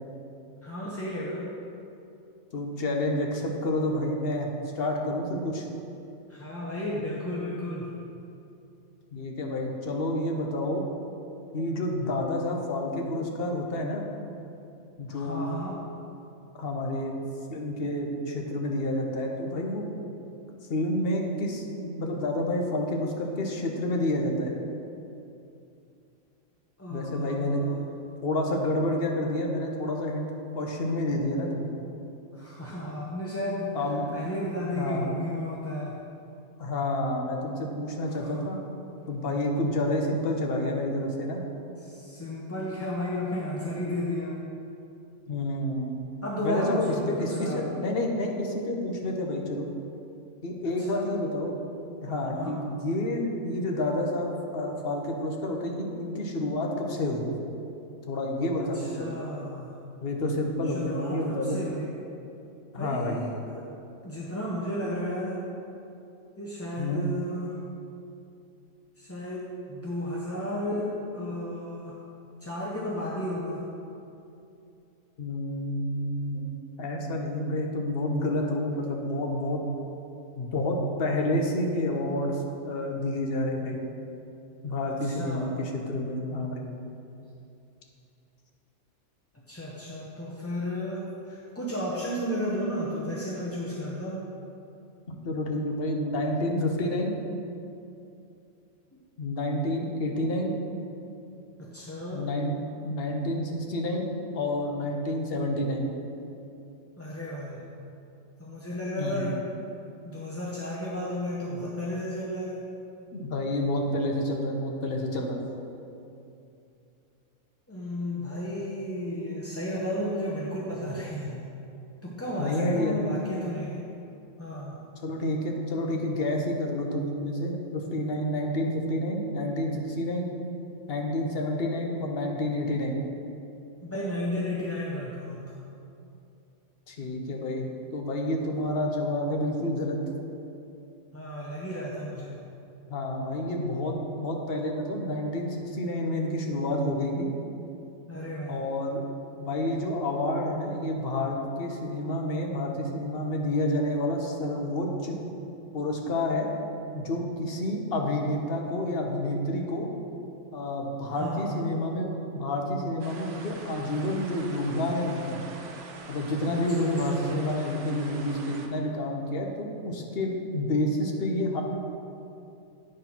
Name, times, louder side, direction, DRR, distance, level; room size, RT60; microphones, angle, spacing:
voice 1, 0.6-1.5 6.3-7.9 15.1-15.8 26.8-27.8 32.3-33.8 34.1-36.0 38.2-38.5 41.8-44.4 46.2-47.6 50.6-51.1 52.3-52.6 58.7-59.7 60.6-61.9 62.8-63.7 64.0-65.4 66.4-67.5 69.0-71.9 72.4-73.6 78.4-78.6 85.0-85.6 89.5-94.3 98.9-99.0 101.6-102.3 107.0-107.6 108.4-109.7 110.0-112.6 117.7-121.4 122.0-123.8 124.4-124.8 133.8-135.6 141.1-142.4 148.1-148.6 161.1-161.6 166.5-167.5, left 1 dB, 15° left, -5 dB, 0.5 m, -33 dB
voice 2, 2.5-5.7 9.1-10.8 11.5-14.0 15.0-15.4 16.5-17.2 17.5-19.9 20.7-24.5 26.9-27.6 28.2-30.3 30.5-31.8 33.7-34.0 34.7-35.1 36.6-38.6 39.1-41.4 45.3-46.0 46.4-49.6 50.4-51.5 52.0-57.2 58.1-59.2 60.0-61.6 62.7-63.2 66.8-67.1 75.2-76.5 76.8-79.6 80.3-83.8 84.6-86.7 95.1-97.2 99.2-100.6 102.1-102.6 102.8-104.0 104.3-105.9 109.0-109.2 113.1-115.4 122.4-123.0 125.0-130.3 130.9-133.0 136.9-137.7 137.9-140.0 142.9-147.3 148.5-149.0 149.4-155.2 155.7-156.5 156.9-159.9 160.5-165.4 166.1-171.6, left 1 dB, 50° left, 1 dB, 1.0 m, -29 dB
sound 1, 163.0-168.7, right 3 dB, 65° right, 1.0 m, -44 dB
9.1 x 4.0 x 5.9 m, 2.7 s
omnidirectional pair, 1.4 m